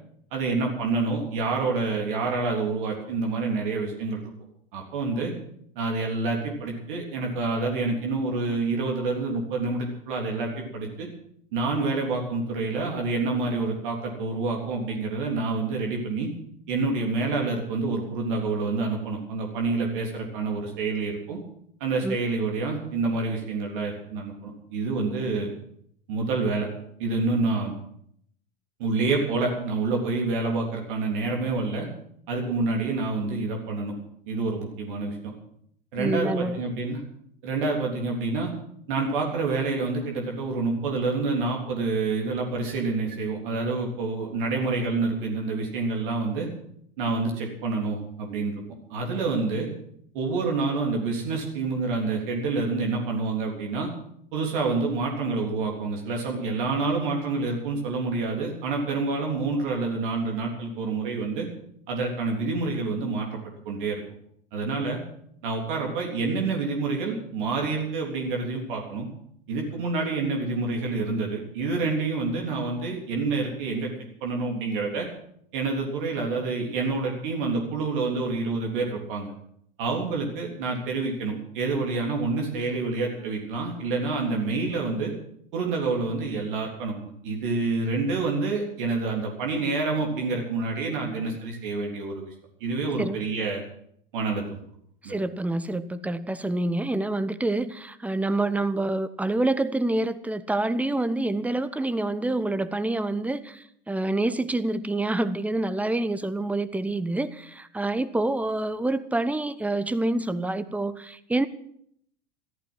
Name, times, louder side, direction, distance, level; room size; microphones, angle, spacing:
voice 1, 0.3-4.2 4.7-5.3 5.8-11.1 11.5-16.3 16.7-21.4 21.8-25.5 26.1-26.7 27.0-27.8 28.8-31.9 32.3-33.9 34.3-35.3 35.9-37.0 37.4-38.5 38.9-46.5 47.0-48.5 48.9-49.7 50.1-53.9 54.3-61.5 61.9-63.4 63.7-64.0 64.5-65.0 65.4-69.1 69.5-73.9 74.2-75.1 75.5-79.3 79.8-85.1 85.5-92.3 92.6-93.6 94.1-94.6 95.0-95.2, right 3 dB, 60° right, 3.6 m, -27 dB
voice 2, 36.0-36.6 93.0-93.2 95.0-111.5, right 2 dB, 5° right, 0.9 m, -27 dB
14.5 x 14.0 x 6.3 m
figure-of-eight pair, 80°, 29 cm